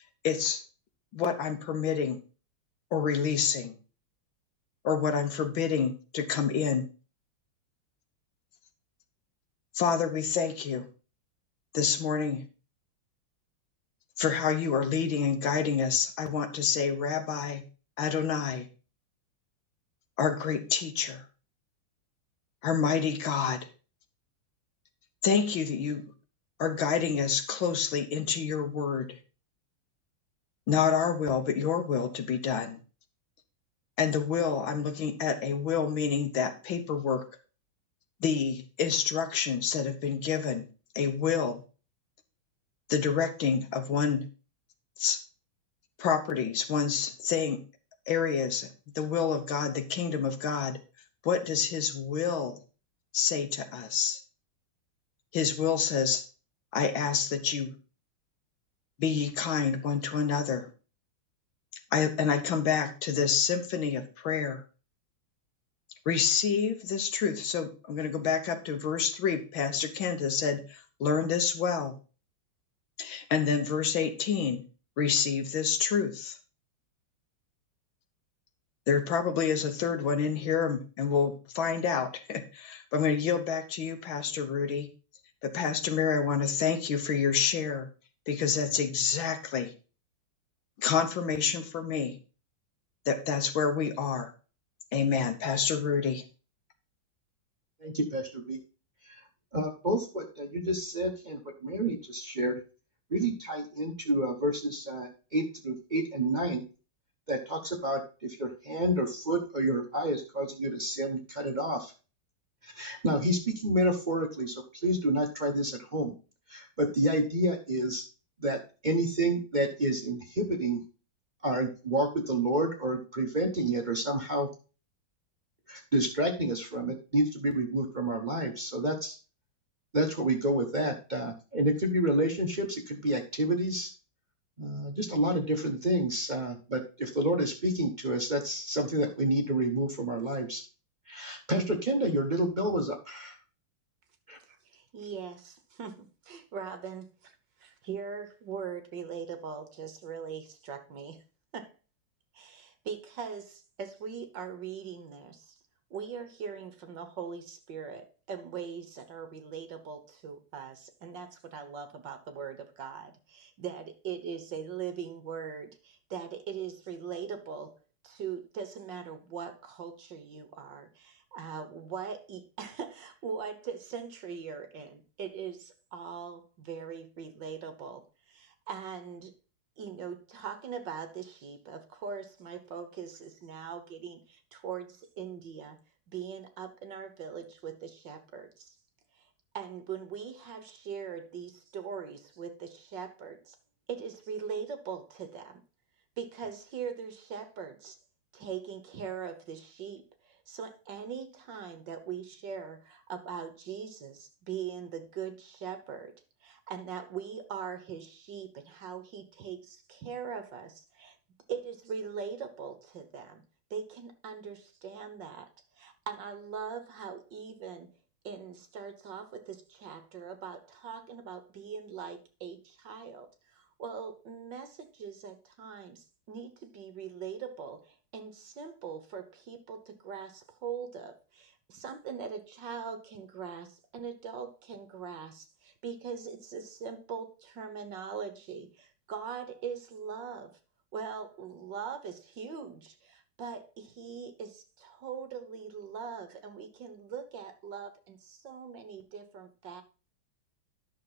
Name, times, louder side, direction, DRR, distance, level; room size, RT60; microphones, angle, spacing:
voice 1, 0.2-0.6 1.1-2.2 2.9-3.8 4.8-6.9 9.8-10.9 11.7-12.4 14.2-17.6 18.0-18.7 20.2-21.2 22.6-23.6 25.2-26.0 26.6-29.2 30.7-32.8 34.0-37.2 38.2-40.7 41.0-41.6 42.9-44.3 45.0-45.2 46.0-47.6 48.1-48.7 49.0-50.8 51.2-52.6 53.1-54.2 55.3-56.2 56.7-57.8 59.0-60.7 61.9-64.6 66.1-72.0 73.0-74.6 75.0-76.4 78.9-84.9 85.4-87.9 88.3-89.7 90.8-92.2 93.1-94.3 94.9-96.2, left 7 dB, 75° left, 8 dB, 1.9 m, -28 dB
voice 2, 97.8-98.6 99.1-99.2 99.5-102.6 103.1-106.6 107.3-111.9 112.6-116.1 116.5-118.0 118.4-120.8 121.4-124.5 125.7-129.2 129.9-133.9 134.6-140.6 141.1-143.4 144.3-144.4, right 1 dB, 30° right, 2 dB, 1.0 m, -29 dB
voice 3, 144.5-147.3 147.6-151.2 151.5-151.7 152.3-155.5 155.9-167.8 168.0-179.3 179.8-185.8 186.1-188.7 189.5-193.5 193.9-195.6 196.2-198.0 198.3-206.1 206.4-211.1 211.5-213.4 213.7-215.5 215.8-217.9 218.2-240.5 240.9-249.8, right 7 dB, 65° right, 9 dB, 1.8 m, -41 dB
10.0 x 6.3 x 4.0 m, 0.33 s
omnidirectional pair, 2.2 m